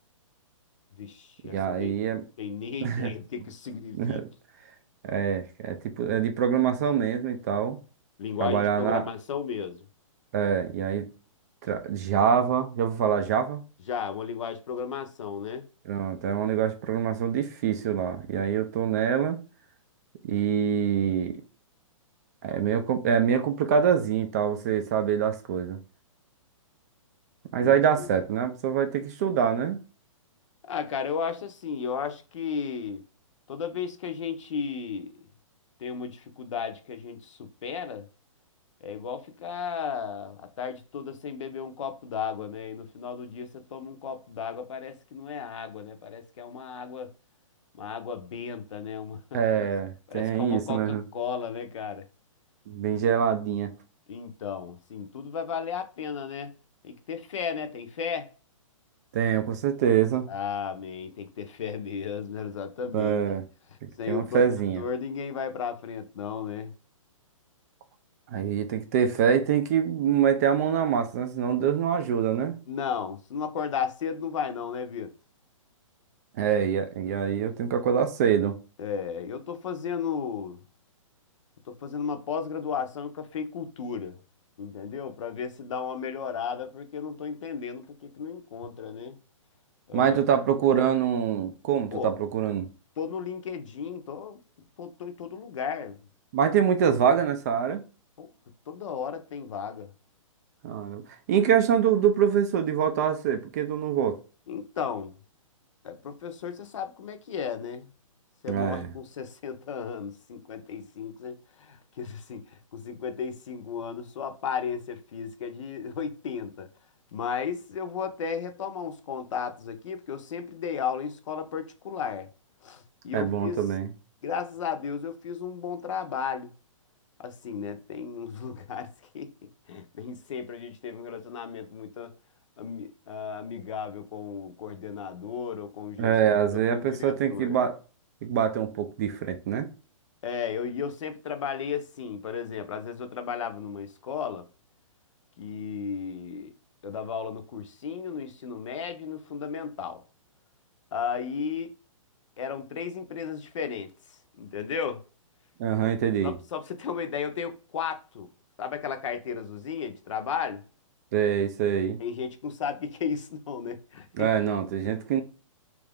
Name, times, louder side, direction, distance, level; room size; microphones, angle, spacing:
voice 1, 0.9-1.9 2.4-4.2 8.2-9.9 13.9-15.7 27.6-28.2 30.6-33.0 33.5-35.2 35.8-38.1 38.8-47.1 47.7-49.6 50.1-52.0 54.1-56.5 56.8-58.3 60.3-63.2 64.0-64.4 64.8-66.7 72.7-75.1 78.8-80.6 81.7-84.2 84.6-89.2 89.9-90.2 91.9-92.1 93.0-94.4 94.8-96.0 98.2-98.3 98.7-99.9 104.5-105.1 105.8-107.9 108.4-116.7 117.1-122.3 122.6-123.6 124.2-126.5 127.2-128.9 129.1-132.1 132.6-136.1 136.5-137.6 140.2-144.5 145.4-146.5 146.8-150.0 150.9-151.7 152.4-153.9 154.4-155.0 156.2-158.3 158.6-160.6 162.0-164.3, left 6 dB, 65° left, 0.7 m, -34 dB
voice 2, 1.4-2.2 2.8-3.1 4.0-4.3 5.0-7.8 8.4-9.0 10.3-11.1 11.6-13.6 15.9-19.4 20.2-21.4 22.4-25.8 27.5-29.8 49.3-51.0 52.7-53.7 59.1-60.3 62.9-63.4 63.8-64.8 68.3-72.5 76.4-78.5 89.9-92.7 96.3-97.8 100.6-101.0 101.3-104.2 108.5-108.9 123.1-123.9 136.0-137.7 138.2-139.7 155.6-156.4 161.1-162.0 164.2-165.2, right 8 dB, 30° right, 0.4 m, -25 dB
3.2 x 2.5 x 3.4 m
hypercardioid pair, 155°, 17 cm